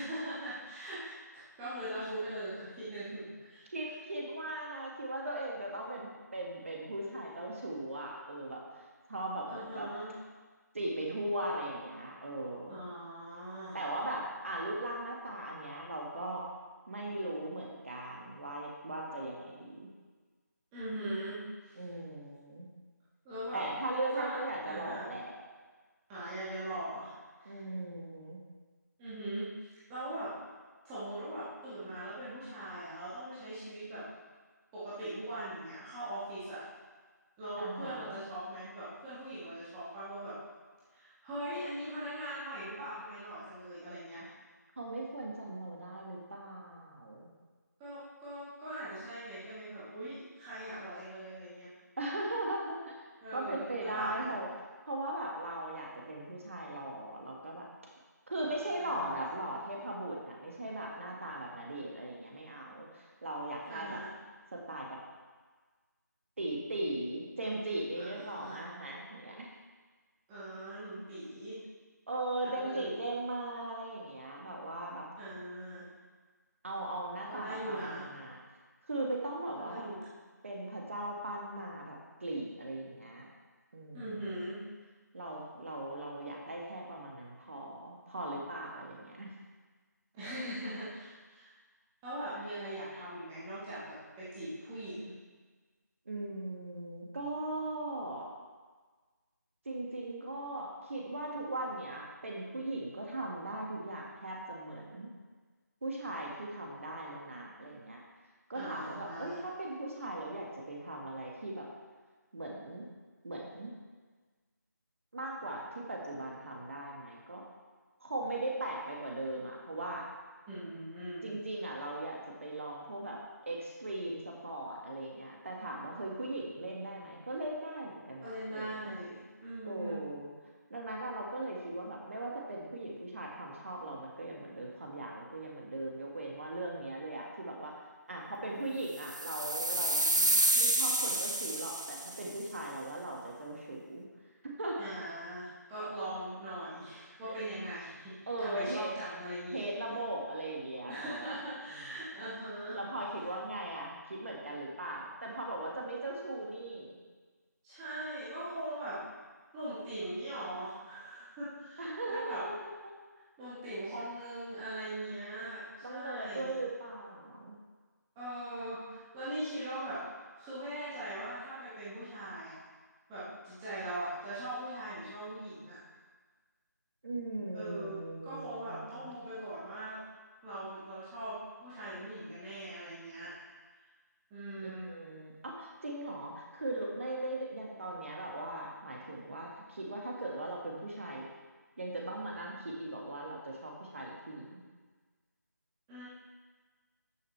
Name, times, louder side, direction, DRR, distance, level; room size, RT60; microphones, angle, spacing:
voice 1, 0.0-3.7 9.5-10.1 12.7-13.8 20.7-21.8 23.2-23.7 24.1-24.4 24.6-25.1 26.1-27.6 29.0-30.3 30.8-34.1 34.7-36.6 37.4-40.4 40.9-44.3 47.8-51.7 53.2-54.3 58.4-59.2 63.7-64.2 68.0-68.7 70.3-71.6 72.4-73.0 75.2-75.9 77.3-78.1 79.6-80.1 83.9-84.6 90.1-91.5 92.0-95.1 108.5-109.4 120.5-121.3 128.2-130.1 144.8-150.0 150.9-152.8 157.6-159.0 159.5-162.5 163.4-166.6 168.1-170.0 170.4-172.6 173.1-175.8 177.5-180.0 180.4-183.4 184.3-184.9 195.9-196.1, right 1 dB, 10° right, -11 dB, 1.6 m, -41 dB
voice 2, 3.7-8.8 9.1-9.9 10.7-12.8 13.7-16.4 16.9-19.9 21.8-22.7 23.5-25.3 27.5-28.4 37.6-38.2 44.8-47.3 52.0-52.9 53.3-54.5 54.9-57.6 58.3-64.0 64.5-65.0 66.4-69.5 72.1-75.1 76.6-78.4 78.8-79.9 80.4-81.9 82.2-83.3 83.7-84.1 85.1-89.3 96.1-98.3 99.7-105.1 105.8-108.0 108.5-111.7 112.3-112.9 113.2-113.7 115.1-117.4 118.0-120.0 121.2-123.2 123.4-128.9 129.6-130.3 130.7-137.7 138.1-144.0 144.4-144.8 147.2-147.4 148.3-148.9 149.5-151.4 151.7-151.9 152.7-157.0 161.8-162.9 165.8-167.6 177.0-179.1 184.6-191.2 191.8-194.5, right 1 dB, 45° right, -2 dB, 1.8 m, -39 dB
sound 1, 139.0-142.2, right 1 dB, 80° right, 1.1 m, -29 dB
13.5 x 6.5 x 3.3 m, 1.4 s
figure-of-eight pair, 160°, 10 cm